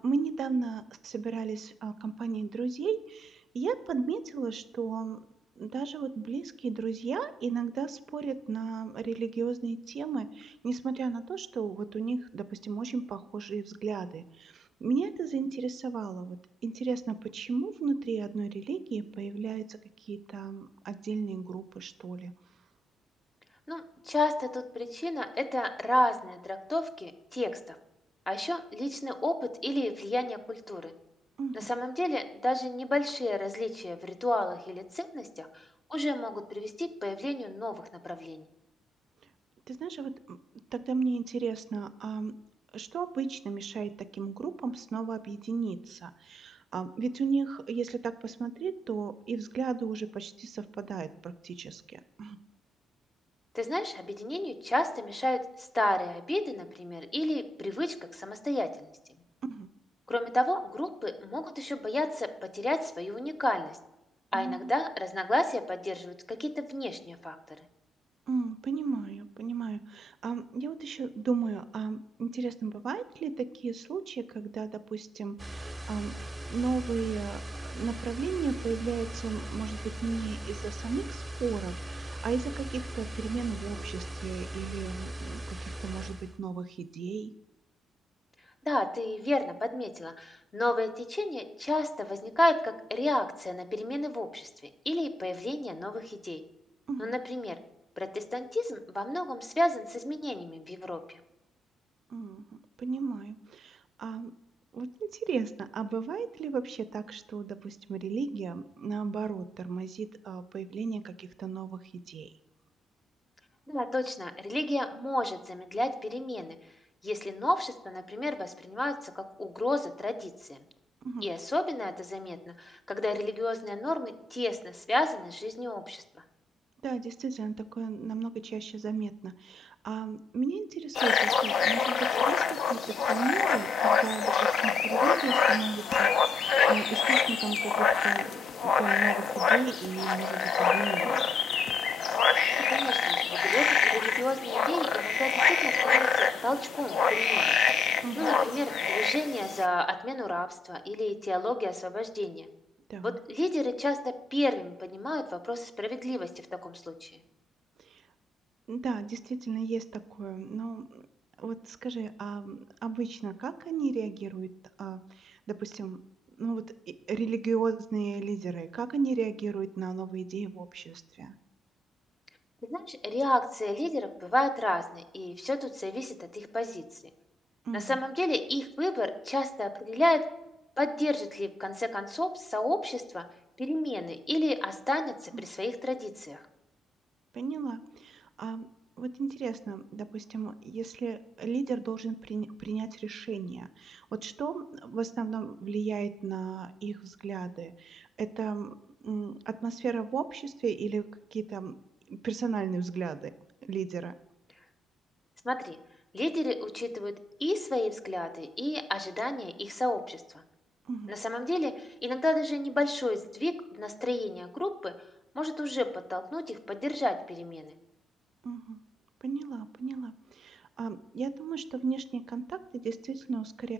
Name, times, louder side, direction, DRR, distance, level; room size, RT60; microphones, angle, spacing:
voice 1, 0.0-5.2 5.6-16.4 16.6-22.3 31.4-31.7 39.7-40.4 40.7-42.3 42.7-52.4 59.5-59.7 64.3-64.7 68.3-76.1 76.5-77.4 77.7-87.3 96.9-97.1 102.1-104.3 104.7-111.8 112.1-112.3 121.0-121.3 126.8-136.1 136.7-141.2 148.0-148.3 152.9-153.2 157.9-158.0 158.7-161.0 161.4-164.5 164.8-166.0 166.4-166.6 167.1-171.3 177.7-178.0 185.3-185.5 187.3-188.7 189.0-198.7 199.0-201.0 201.3-201.7 202.1-203.3 203.6-204.1 210.9-211.1 218.4-218.8 219.2-223.7, right 5 dB, 60° right, 13 dB, 0.4 m, -34 dB
voice 2, 23.7-27.8 28.3-30.9 31.5-35.6 35.9-38.5 53.5-58.9 60.1-63.8 64.3-67.4 88.7-94.5 94.9-96.4 97.0-97.5 98.0-101.0 113.7-116.6 117.0-120.6 121.2-126.0 142.5-147.6 148.2-152.5 153.0-157.1 172.7-176.8 177.7-180.2 180.8-183.2 183.6-186.4 205.4-205.8 206.1-207.1 207.4-210.2 211.1-214.9 215.3-217.7, left 1 dB, 20° left, 8 dB, 0.6 m, -32 dB
sound 1, 75.4-86.4, right 1 dB, 20° right, 0.6 m, -39 dB
sound 2, 131.0-149.6, left 6 dB, 60° left, 0.3 m, -26 dB
6.2 x 4.9 x 5.0 m, 0.92 s
cardioid pair, 90°, 0 cm